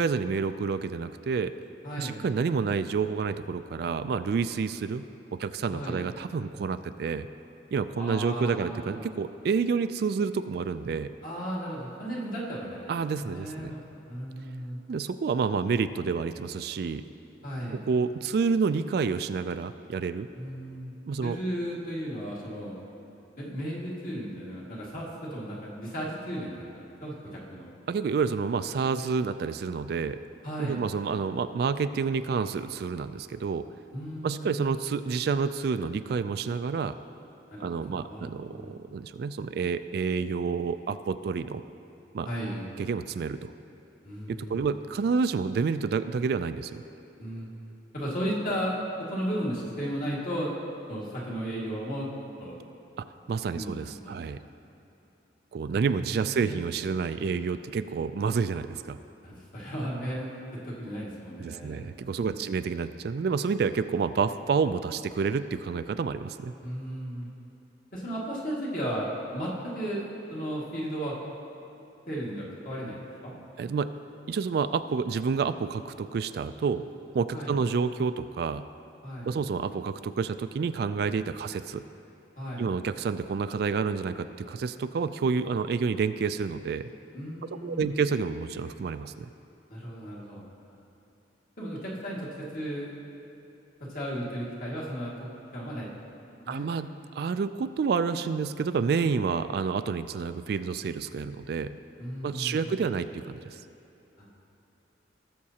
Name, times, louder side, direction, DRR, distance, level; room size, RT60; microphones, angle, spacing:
voice 1, 0.0-1.5 2.0-5.0 5.4-7.3 7.7-11.1 12.9-13.7 14.9-17.0 17.9-20.3 21.1-21.4 27.9-30.2 30.6-33.7 34.2-36.9 37.6-41.6 42.1-42.3 42.8-43.5 44.3-46.8 53.0-54.4 55.5-59.0 61.4-66.5 73.6-73.9 74.3-76.9 77.1-78.6 79.3-81.8 82.6-86.9 87.6-89.3 96.5-96.9 97.2-101.8 102.2-103.6, right 5 dB, 60° right, 11 dB, 0.3 m, -29 dB
voice 2, 1.8-2.2 5.7-6.0 8.0-9.0 11.2-14.8 17.4-17.8 20.4-20.9 21.2-22.8 23.4-27.8 30.4-30.8 33.9-34.7 37.5-38.8 42.2-42.7 44.0-44.8 47.2-47.5 47.9-50.5 50.9-52.1 52.4-52.6 53.5-54.2 55.8-56.6 59.2-61.8 62.2-62.4 66.6-67.3 67.9-70.0 70.3-71.2 72.1-73.3 77.3-77.6 79.0-79.4 82.4-82.7 87.1-88.0 89.7-90.4 91.6-92.9 93.8-95.9 96.4-96.7 102.0-102.8 104.2-104.3, equal, 50° left, -5 dB, 2.0 m, -35 dB
18.0 x 7.4 x 2.9 m, 2.9 s
head